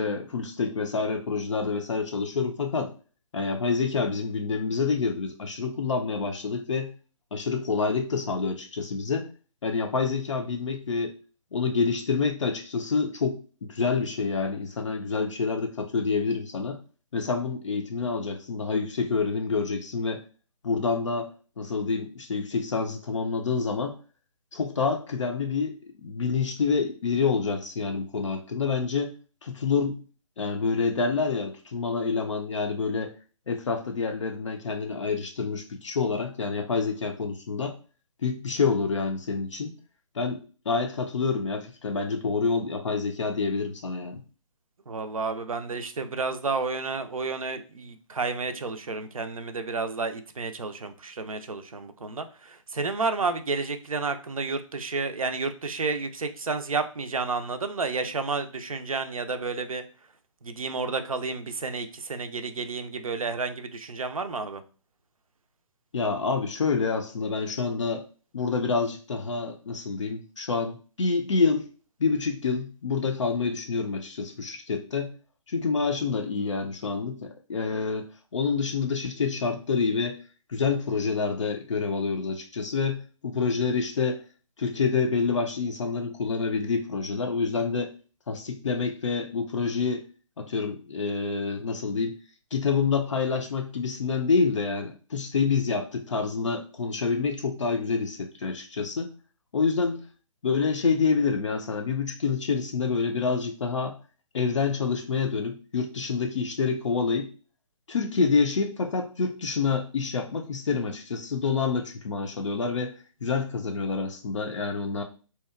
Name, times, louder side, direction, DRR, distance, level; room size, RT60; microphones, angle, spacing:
voice 1, 0.0-2.9 3.3-6.9 7.3-9.3 9.6-11.1 11.5-16.8 17.1-20.2 20.6-21.3 21.6-24.0 24.5-25.8 26.0-29.2 29.4-30.0 30.4-33.1 33.5-37.8 38.2-39.8 40.1-44.2 65.9-68.0 68.3-71.7 72.0-75.1 75.5-78.1 78.3-80.2 80.5-84.2 84.6-87.9 88.3-90.0 90.4-92.2 92.5-99.1 99.5-100.0 100.4-104.0 104.3-107.3 107.9-113.0 113.2-115.0, left 5 dB, 65° left, 4 dB, 0.4 m, -27 dB
voice 2, 44.9-59.8 60.4-64.6, right 4 dB, 85° right, 9 dB, 0.4 m, -31 dB
2.8 x 2.2 x 2.3 m, 0.37 s
figure-of-eight pair, 140°, 17 cm